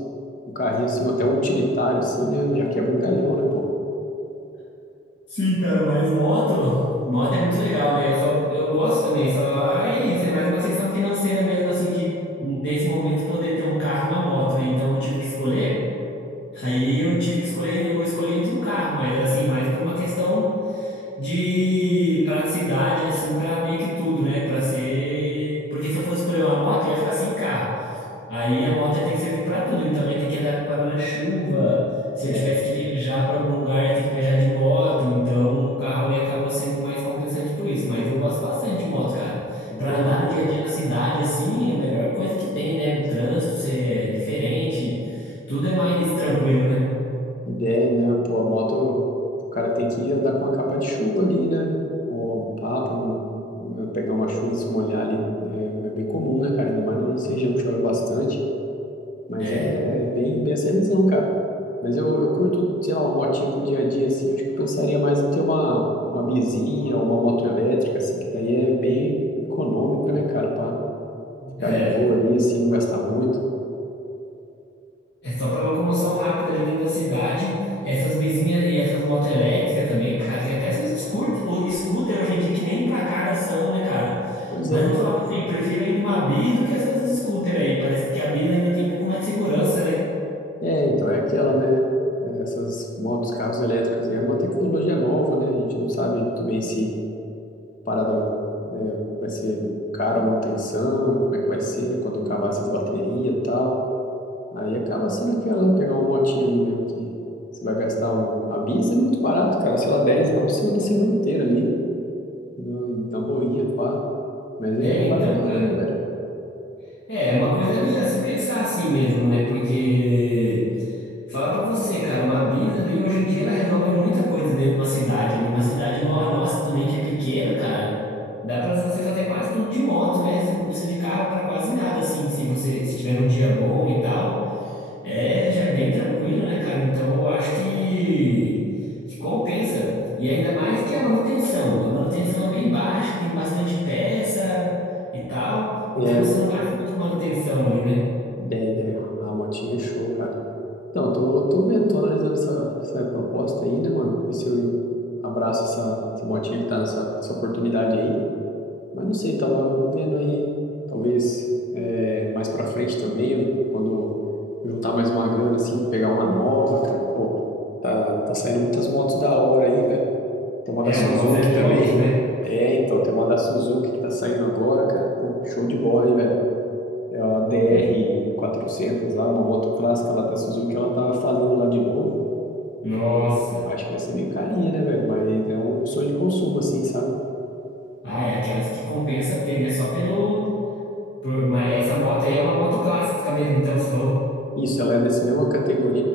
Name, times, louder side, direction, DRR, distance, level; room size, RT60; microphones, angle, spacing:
voice 1, 0.5-3.7 32.2-32.5 39.7-40.2 47.5-49.0 49.5-51.8 52.1-53.2 53.6-58.4 59.3-61.3 61.8-65.8 66.1-70.7 71.6-73.4 84.5-85.0 90.6-91.8 92.2-96.9 97.8-98.3 98.6-103.8 104.5-107.1 107.6-111.7 112.6-114.0 114.6-115.9 146.0-146.3 148.4-150.3 150.9-154.7 155.2-158.2 158.9-161.4 161.7-164.1 164.6-167.3 167.8-170.0 170.7-172.0 172.4-176.3 177.1-182.1 183.1-183.3 183.6-187.1 194.6-196.0, equal, 50° left, 1 dB, 1.0 m, -22 dB
voice 2, 5.3-15.8 16.5-28.0 28.3-31.9 32.2-47.0 59.4-59.8 71.4-72.0 75.2-90.0 114.8-115.7 117.1-120.7 121.3-127.9 128.4-134.4 134.7-138.6 139.2-144.8 145.1-148.1 170.8-172.1 177.7-177.9 182.8-183.6 188.0-190.5 191.2-194.3, left 1 dB, 85° left, -11 dB, 1.6 m, -23 dB
7.7 x 4.6 x 4.5 m, 2.8 s
head